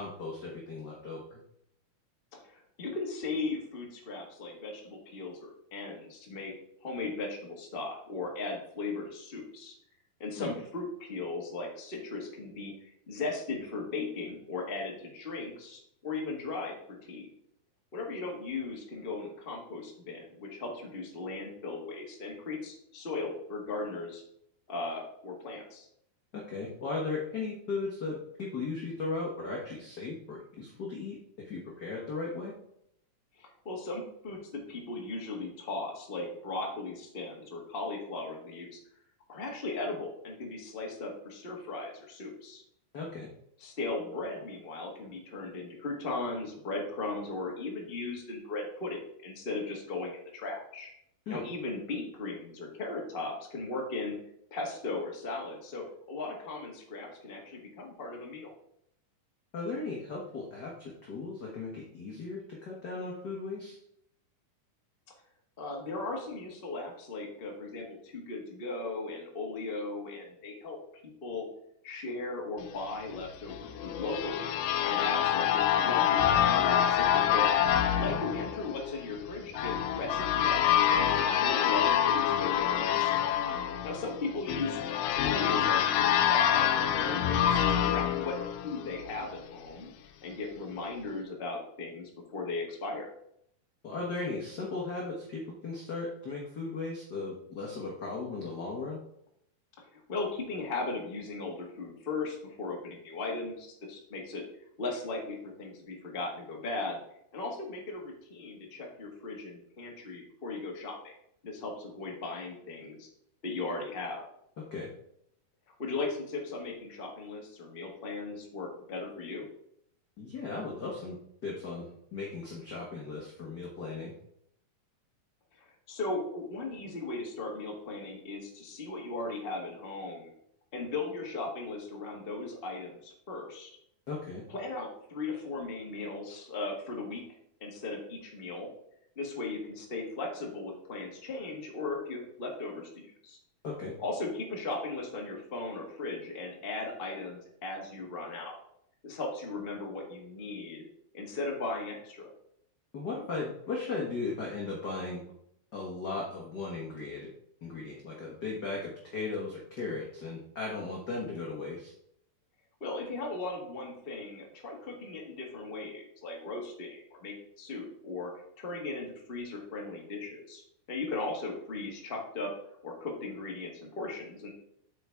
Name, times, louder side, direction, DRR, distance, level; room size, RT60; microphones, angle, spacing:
voice 1, 0.0-1.4 10.4-10.5 26.3-31.2 31.5-32.5 42.9-43.3 51.3-51.4 59.5-63.8 93.8-99.0 114.7-114.9 120.2-121.2 121.4-124.1 134.1-134.4 143.6-143.9 152.9-155.2 155.7-157.3 157.6-161.9, left 3 dB, 55° left, -3 dB, 1.1 m, -37 dB
voice 2, 2.3-6.5 6.8-9.7 10.2-12.7 13.1-17.3 17.9-24.2 24.7-25.9 33.4-38.8 39.3-42.6 43.6-50.9 51.3-54.2 54.5-58.5 65.6-70.8 71.2-71.4 71.8-74.5 74.8-83.1 83.8-84.8 85.1-88.4 88.6-89.9 90.2-93.1 99.9-104.4 104.8-107.0 107.3-111.1 111.4-113.1 113.4-114.2 115.8-119.5 125.6-130.3 130.7-133.7 134.5-137.2 137.6-138.7 139.1-143.4 144.0-148.6 149.0-150.8 151.1-152.3 162.8-168.3 168.6-172.5 172.8-174.5, left 3 dB, 40° left, -1 dB, 0.7 m, -37 dB
sound 1, 73.5-89.2, left 10 dB, 85° left, 2.3 m, -27 dB
8.2 x 6.1 x 3.5 m, 0.73 s
omnidirectional pair, 3.9 m